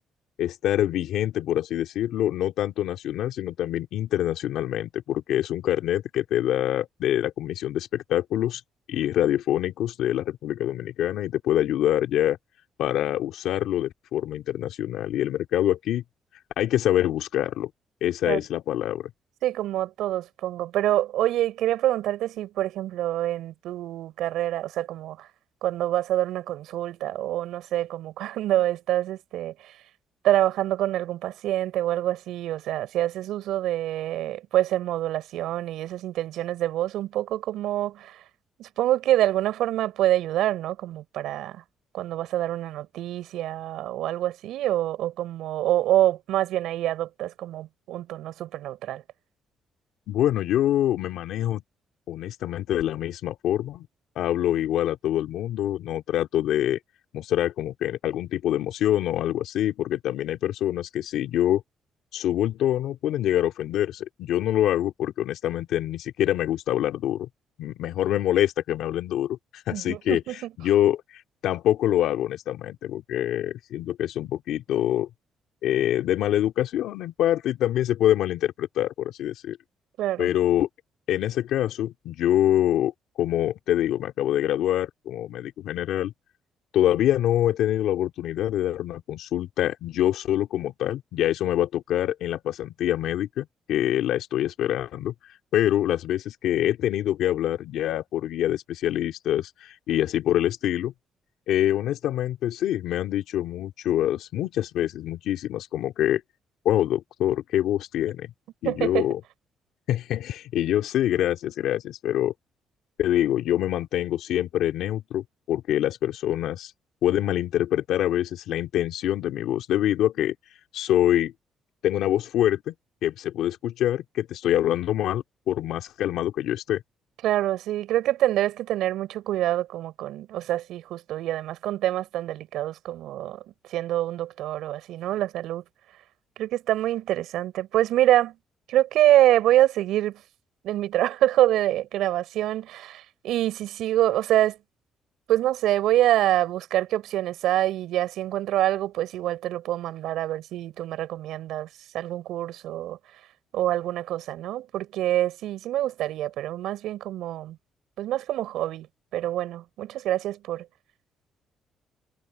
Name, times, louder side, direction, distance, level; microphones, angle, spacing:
voice 1, 0.4-8.6 8.9-12.4 12.8-16.0 16.6-17.7 18.0-19.1 50.1-51.6 52.1-53.9 54.1-56.8 57.1-61.6 62.1-67.3 67.6-70.2 70.6-75.1 75.6-79.6 80.2-80.7 81.1-82.9 83.2-86.1 86.7-95.1 95.5-100.9 101.5-106.2 106.6-108.3 108.6-109.2 109.9-112.3 113.0-116.7 117.0-120.3 120.7-121.3 121.8-122.7 123.0-126.8, left 12 dB, 85° left, 2.9 m, -25 dB
voice 2, 19.4-25.3 25.6-29.8 30.2-38.2 38.6-41.6 41.9-49.0 69.7-70.5 80.0-80.3 108.6-109.1 127.2-133.4 133.7-135.6 136.4-138.4 138.7-140.2 140.6-144.6 145.3-151.7 151.9-153.0 153.5-157.6 158.0-158.9 159.1-160.7, right 13 dB, 85° right, 5.7 m, -26 dB
cardioid pair, 90°, 0 cm